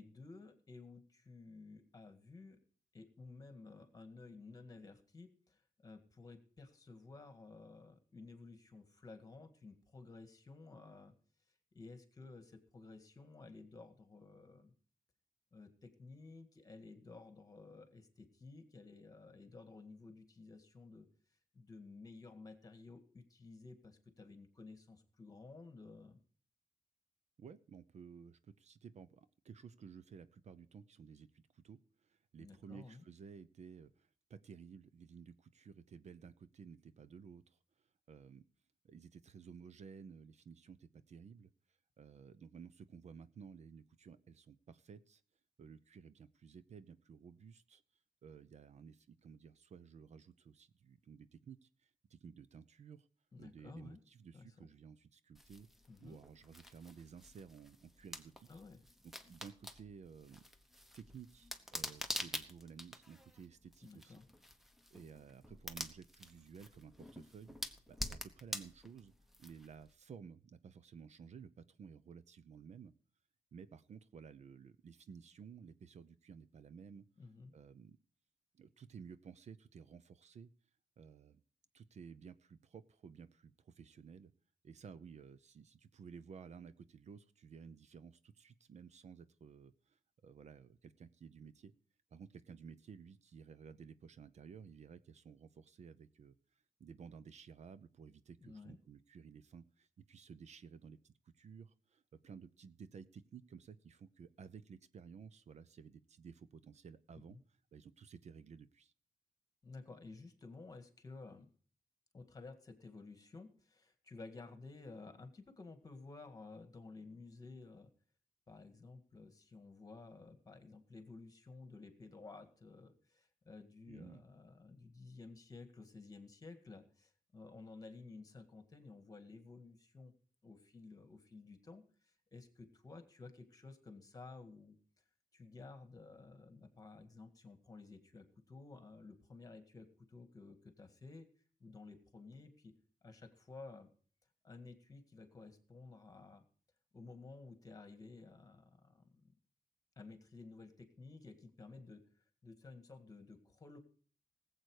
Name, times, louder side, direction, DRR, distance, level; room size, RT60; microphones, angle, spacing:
voice 1, 0.0-2.6 2.9-11.1 11.5-14.7 15.5-21.1 21.5-26.2 32.4-33.0 53.3-54.0 54.3-54.7 55.9-56.2 58.5-58.8 63.8-64.3 77.2-77.5 98.4-98.8 107.1-107.4 109.6-111.5 112.1-117.9 118.5-130.1 130.4-135.0 135.3-141.3 141.6-142.7 143.0-143.9 144.4-146.4 146.9-149.3 149.9-153.8, left 3 dB, 25° left, 8 dB, 1.8 m, -54 dB
voice 2, 27.4-38.5 38.8-41.5 42.0-45.2 45.6-47.8 48.2-53.1 53.4-55.7 56.0-58.6 59.0-60.4 60.9-64.2 64.9-69.1 69.4-72.9 73.5-77.1 77.5-78.0 78.5-80.5 81.0-81.4 81.7-84.3 84.6-91.7 92.1-96.3 96.8-107.4 107.7-108.9 123.9-124.2, right 6 dB, 55° right, 14 dB, 0.7 m, -55 dB
sound 1, 55.3-69.9, left 1 dB, ahead, 1.0 m, -48 dB
19.0 x 8.0 x 4.8 m, 0.43 s
wide cardioid pair, 170°, 14 cm